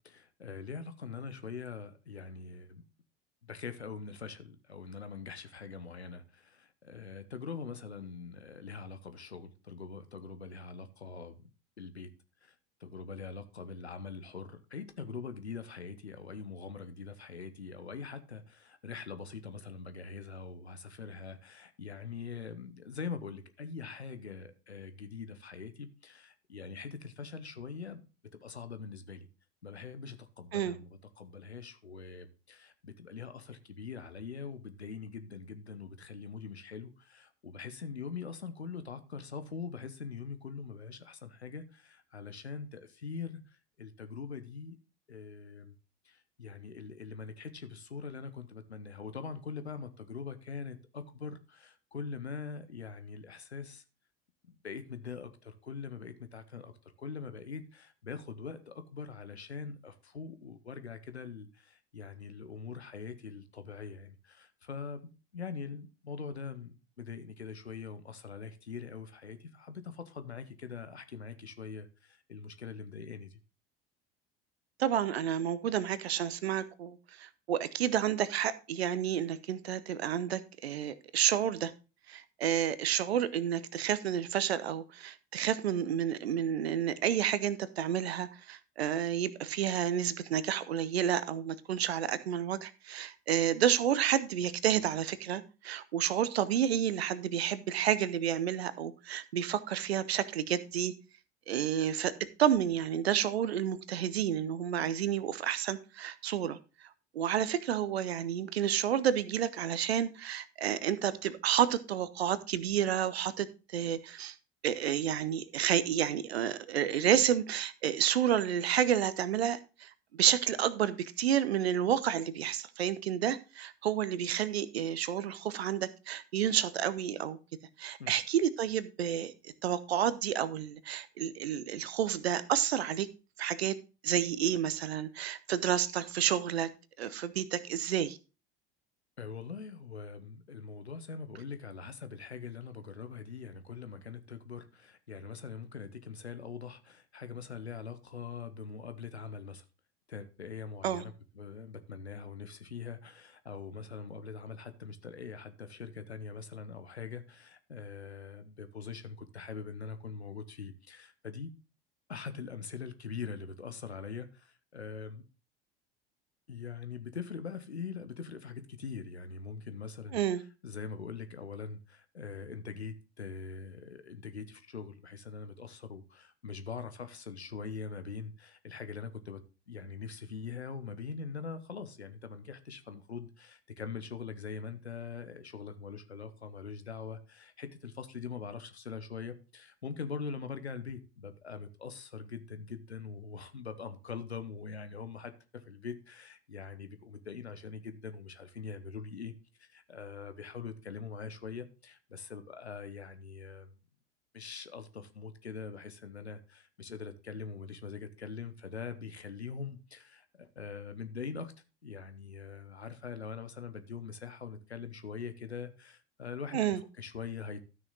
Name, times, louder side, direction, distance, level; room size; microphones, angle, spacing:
voice 1, 0.0-2.8 3.4-12.1 12.4-12.5 12.8-28.0 28.4-29.3 29.6-44.8 45.1-45.7 46.0-53.8 54.5-56.7 57.0-73.4 128.0-128.1 139.2-149.6 150.1-161.5 162.1-165.2 166.5-170.2 170.6-199.3 199.6-203.7 204.3-211.5 211.8-217.6, left 5 dB, 85° left, 1.0 m, -43 dB
voice 2, 74.8-81.7 82.1-100.9 101.5-106.6 107.1-114.4 114.6-127.4 127.8-133.1 133.4-133.8 134.0-136.7 137.0-138.2 150.8-151.0 170.1-170.4 216.5-216.8, right 10 dB, 70° right, 0.8 m, -30 dB
13.0 x 6.1 x 3.9 m
figure-of-eight pair, 70°, 32 cm